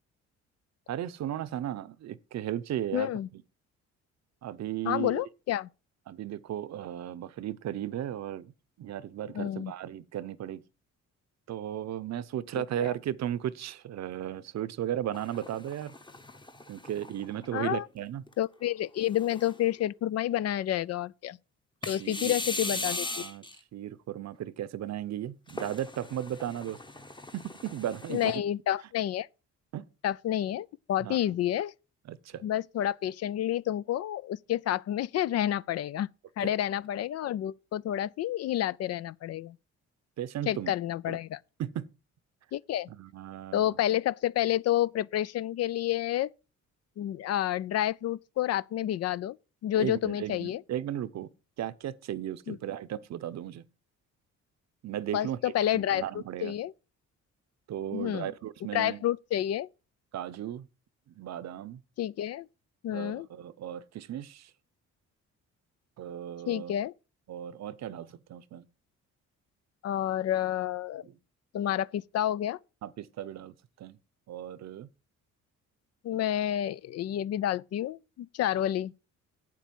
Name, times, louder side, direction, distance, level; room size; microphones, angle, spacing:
voice 1, 0.9-3.4 4.4-5.2 6.1-8.5 8.8-10.6 11.5-15.9 16.7-18.2 21.8-22.3 22.8-23.5 23.7-26.8 27.3-28.3 29.7-29.9 31.0-31.2 32.1-32.4 36.4-36.5 40.2-40.7 41.1-41.2 41.6-41.9 42.9-43.8 49.8-51.3 51.6-53.6 54.8-55.4 55.7-56.5 57.7-59.0 60.1-60.7 61.2-61.8 62.9-64.5 66.0-66.7 67.3-68.7 72.8-74.0 74.3-74.9, right 11 dB, 60° right, 0.7 m, -36 dB
voice 2, 2.9-3.3 4.8-5.7 9.3-9.7 12.6-12.9 17.5-17.9 18.4-21.4 21.9-23.1 28.1-29.3 30.0-31.7 32.4-36.1 36.4-39.6 40.5-41.4 42.5-42.9 43.5-46.3 47.0-49.4 49.6-50.6 52.5-52.6 55.1-56.0 56.4-56.7 57.9-58.3 58.7-59.7 62.0-62.5 62.8-63.3 66.5-66.9 69.8-71.0 71.5-72.6 76.0-78.9, left 12 dB, 55° left, 0.4 m, -29 dB
sound 1, 15.1-17.7 18.3-18.4 19.1-19.7 21.8-23.6 25.5-28.4, left 2 dB, 15° left, 1.0 m, -39 dB
8.4 x 7.5 x 5.3 m
cardioid pair, 90°, 30 cm